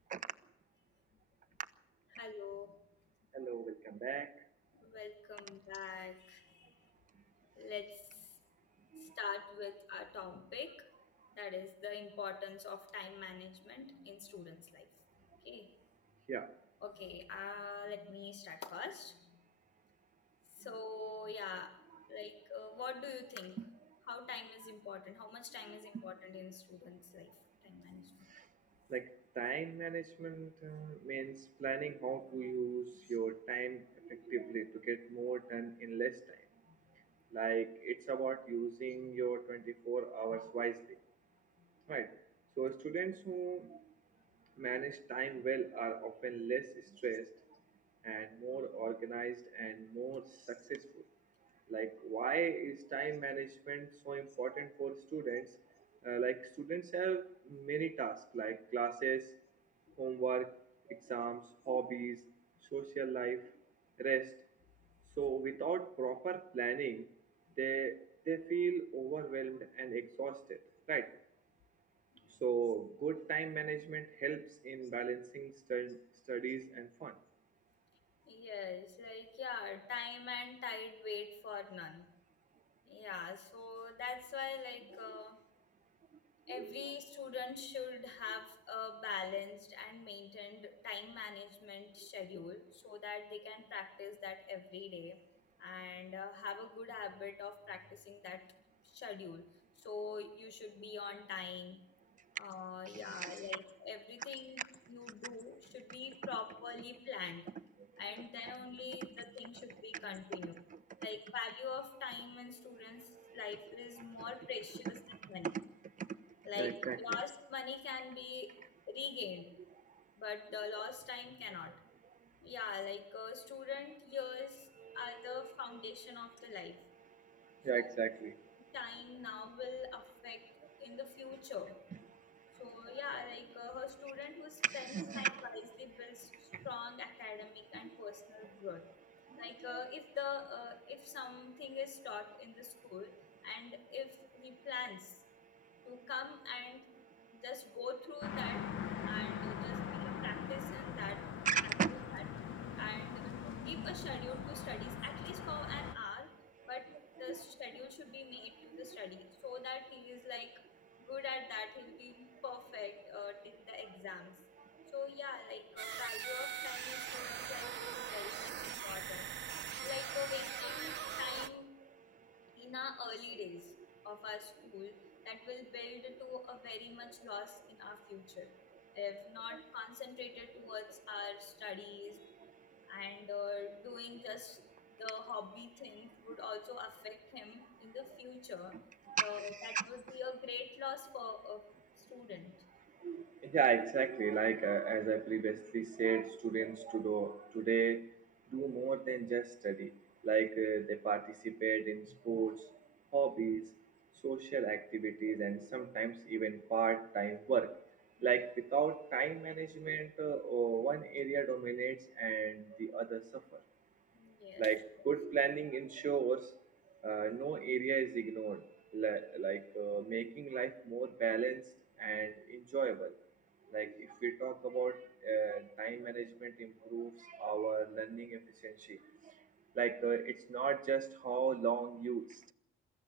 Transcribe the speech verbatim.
Hello, Hello, welcome back. welcome back. Let's start with our topic that is the importance of time management in students' life. Okay, Yeah, okay, uh, let me start first. So, yeah, like, uh, what do you think? How time is important? How much time is important in students' life? Time management. like time management uh, means planning how to use your time effectively to get more done in less time. Like it's about using your twenty-four hours wisely, right? So students who manage time well are often less stressed and more organized and more successful. Like why is time management so important for students? Uh, like students have many tasks like classes, homework, exams, hobbies, social life, rest. So without proper planning, they they feel overwhelmed and exhausted, right? So, good time management helps in balancing stud- studies and fun. Yes, like, yeah, time and tide wait for none. Yeah, so that's why, like, uh, every student should have a balanced and maintained time management schedule so that they can practice that every day and uh, have a good habit of practicing that schedule. So you should be on time. Uh, yeah, like everything you do should be properly planned, and then only the thing should be continued. Like value of time in students' life is more precious than money, Yeah, like exactly. lost money can be regained, but the lost time cannot. Yeah, like uh, student years are the foundation of the life. Yeah, So exactly. time now will affect in the future. So yeah, like uh, a student who spends time wisely builds strong academic and personal growth. Like uh, if the uh, if something is taught in the school and if he plans to come and just go through that and just be a practice in that practice that and to keep a schedule to studies at least for an hour, but the schedule should be made to the study so that he is like good at that, he'll be perfect uh, in the exams. So yeah, like uh, value of time in students life is very much important, like uh, wasting time in our early days of our school that will build to a very much loss in our future if not concentrated towards our studies, and uh, doing just the hobby things would also affect him in the future. Uh, that would be a great loss for a student. Yeah, exactly. Like uh, as I previously said, students to do, today do more than just study. Like uh, they participate in sports, hobbies, social activities, and sometimes even part-time work. Like without time management, uh, oh, one area dominates and the other suffer. Yes. Like good planning ensures uh, no area is ignored, li- like uh, making life more balanced and enjoyable. Like if we talk about uh, time management improves our learning efficiency. Like uh, it's not just how long you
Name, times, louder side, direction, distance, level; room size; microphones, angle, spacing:
voice 1, 2.1-2.7 4.7-6.7 7.6-8.4 9.0-10.7 11.4-14.9 15.4-15.7 16.8-19.2 20.6-21.8 22.1-23.6 24.1-27.3 27.6-28.3 40.3-40.4 50.4-50.5 59.9-60.0 78.3-82.1 82.9-85.4 86.5-95.2 95.6-98.4 98.8-99.4 99.8-101.8 102.4-107.5 108.0-110.5 111.0-115.5 116.4-118.5 118.9-119.5 120.2-121.7 122.4-124.7 124.9-126.8 127.7-127.8 128.7-130.4 130.8-131.8 132.6-138.8 139.4-143.1 143.4-145.2 145.8-146.9 147.4-148.6 149.1-151.2 151.6-152.2 152.8-156.3 156.7-156.9 157.2-160.5 161.1-164.3 164.9-169.3 169.8-171.7 172.6-173.7 174.0-174.9 175.2-178.5 178.9-182.3 182.9-184.6 185.0-188.7 189.2-191.7 192.0-192.5 214.2-214.7 215.0-215.1, left 6 dB, 65° left, 2.1 m, -45 dB
voice 2, 3.3-4.3 8.9-9.1 16.3-16.5 28.3-28.4 28.9-29.1 29.4-33.8 34.1-36.2 37.3-40.8 41.9-42.1 42.6-43.8 44.6-47.3 48.0-50.8 51.7-55.5 56.0-59.3 60.0-60.6 60.9-62.2 62.7-63.4 64.0-64.3 65.2-67.0 67.6-68.0 68.3-70.6 70.9-71.1 72.4-76.0 76.3-77.2 86.5-86.8 102.9-103.4 110.7-110.8 112.8-113.4 115.4-115.5 116.0-116.1 116.6-117.0 124.9-125.5 127.6-128.4 130.9-131.0 132.9-133.0 134.6-135.4 136.5-136.6 137.8-137.9 139.3-139.4 139.7-139.8 151.5-151.9 157.3-157.4 158.6-158.8 164.8-164.9 179.5-179.6 189.1-189.8 193.0-198.0 198.5-199.9 200.2-202.6 203.1-203.6 204.2-207.7 208.2-213.6 214.6-216.5 217.0-218.7 218.9-221.6 222.0-223.1 223.7-229.0 229.2-229.3 229.7-232.5, right 7 dB, 40° right, 1.1 m, -36 dB
sound 1, 148.2-155.9, left 9 dB, 80° left, 1.1 m, -42 dB
sound 2, 165.8-171.5, right 10 dB, 60° right, 1.2 m, -42 dB
22.5 x 15.0 x 8.7 m
cardioid pair, 90°, 20 cm